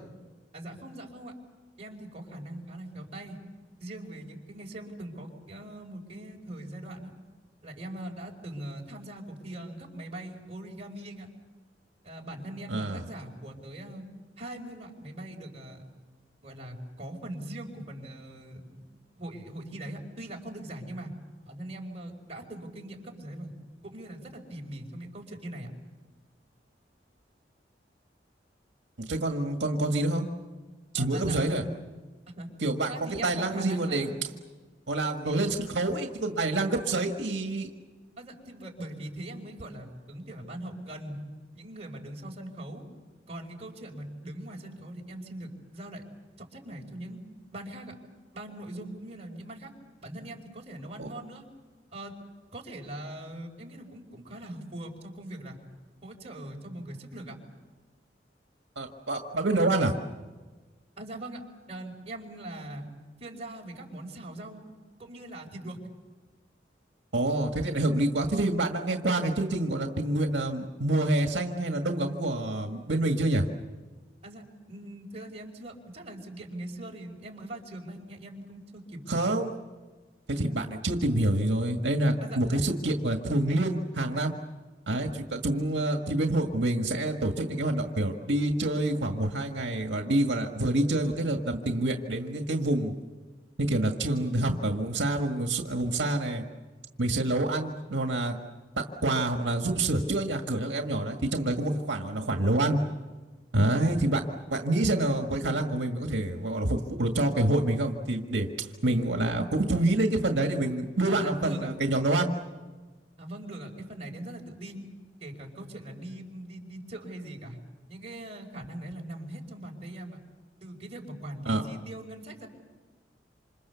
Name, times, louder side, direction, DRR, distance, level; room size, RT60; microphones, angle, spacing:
voice 1, 0.5-1.3 1.8-3.4 3.8-7.1 7.6-11.3 12.0-14.0 14.4-15.8 16.4-18.8 19.2-21.1 21.4-23.5 23.8-25.7 31.0-31.7 32.3-32.5 32.9-34.2 38.2-41.2 41.5-42.8 43.3-46.0 46.4-47.2 47.5-47.9 48.3-49.7 50.0-51.5 51.9-52.1 52.5-55.6 56.0-57.4 61.0-62.9 63.2-64.6 65.0-65.8 74.2-79.2 82.2-82.6 110.6-110.7 111.1-111.7 113.2-114.9 115.2-117.6 117.9-120.2 120.6-122.5, right 1 dB, 35° right, 0 dB, 4.9 m, -41 dB
voice 2, 12.7-13.0 29.1-30.3 30.9-31.6 32.6-32.9 33.2-34.1 34.9-37.7 51.0-51.1 58.8-59.9 67.1-73.5 79.1-79.5 80.3-84.3 84.9-92.9 93.6-96.4 97.0-98.4 98.8-102.8 103.5-104.2 104.5-112.3 121.5-121.6, right 1 dB, 85° right, 3 dB, 1.8 m, -27 dB
27.5 x 27.0 x 7.0 m, 1.3 s
head